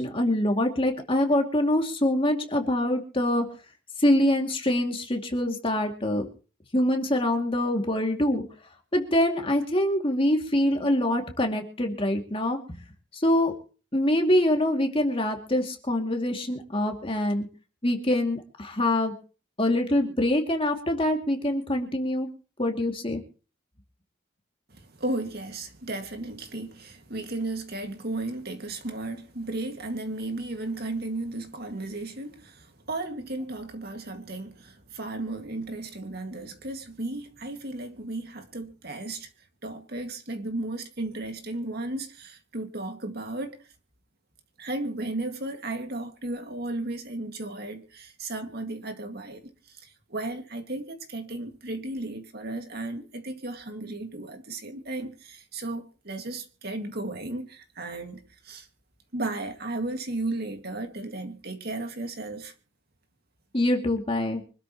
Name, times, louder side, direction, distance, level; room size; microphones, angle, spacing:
voice 1, 0.0-3.5 4.0-6.3 6.7-8.4 8.9-12.8 13.1-13.5 13.9-17.5 17.8-19.1 19.6-22.3 22.6-23.2 63.5-64.4, left 1 dB, 25° left, 2.5 m, -25 dB
voice 2, 24.7-39.3 39.6-43.7 44.6-58.7 59.1-62.5, right 2 dB, 50° right, 2.1 m, -34 dB
25.0 x 12.5 x 3.1 m
head